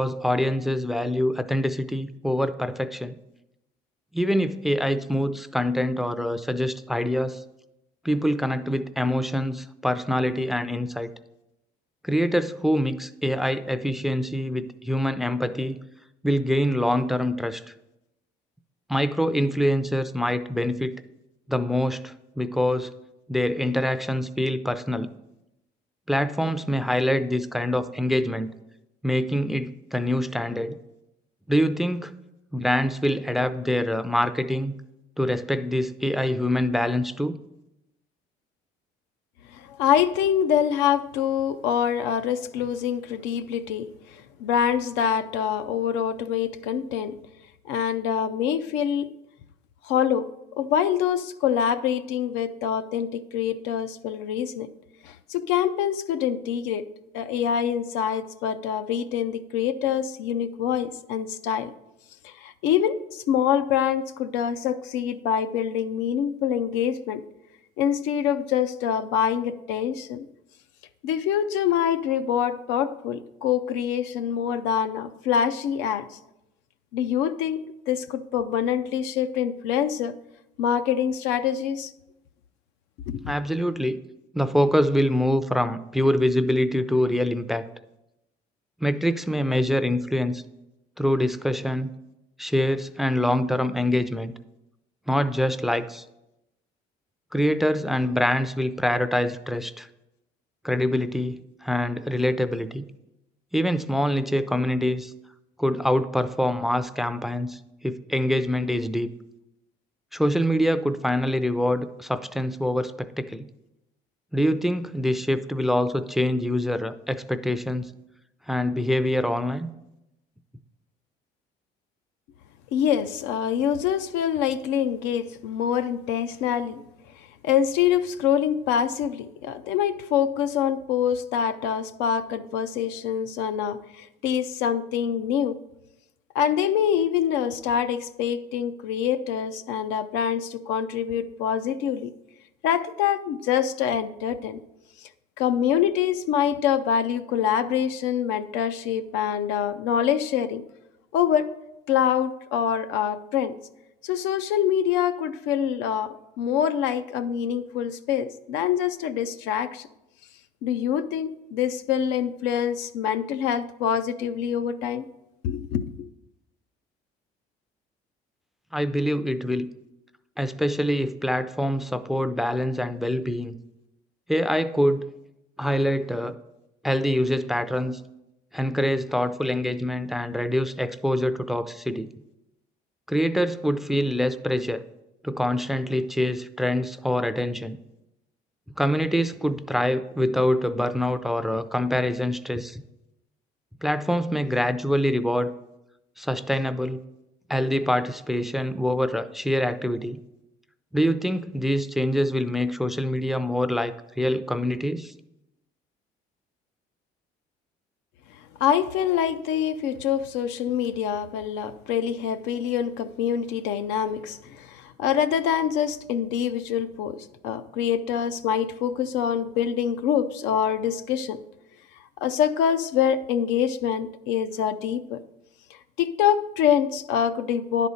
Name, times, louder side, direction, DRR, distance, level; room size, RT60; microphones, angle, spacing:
voice 1, 0.0-3.1 4.1-7.4 8.0-11.1 12.0-15.8 16.2-17.6 18.9-20.9 21.5-22.9 23.3-25.1 26.1-28.5 29.0-30.7 31.5-32.1 32.5-34.7 35.2-37.4 83.3-84.0 84.3-87.7 88.8-90.4 91.0-91.9 92.4-94.3 95.1-96.1 97.3-99.9 100.6-102.9 103.5-105.1 105.6-109.1 110.1-113.5 114.3-117.9 118.5-119.7 168.7-169.7 170.4-173.5 174.3-175.0 175.6-176.4 176.8-178.0 178.5-182.1 183.1-184.8 185.2-187.8 188.8-192.8 193.8-195.5 196.2-197.0 197.5-200.2 200.9-205.1, equal, ahead, 11 dB, 0.4 m, -25 dB
voice 2, 39.5-47.2 47.7-49.1 49.8-54.7 55.0-56.8 57.1-61.7 62.2-67.2 67.8-70.3 71.0-76.2 76.9-80.1 80.6-81.9 83.1-83.3 122.7-126.8 127.2-135.6 136.3-142.1 142.6-144.6 145.0-145.1 145.4-150.6 151.1-151.5 151.9-153.6 154.0-159.9 160.6-165.0 165.4-166.1 208.6-221.4 222.2-225.2 226.0-227.9, left 9 dB, 85° left, 10 dB, 0.5 m, -25 dB
10.0 x 4.2 x 4.9 m, 0.91 s
supercardioid pair, 90°, 18 cm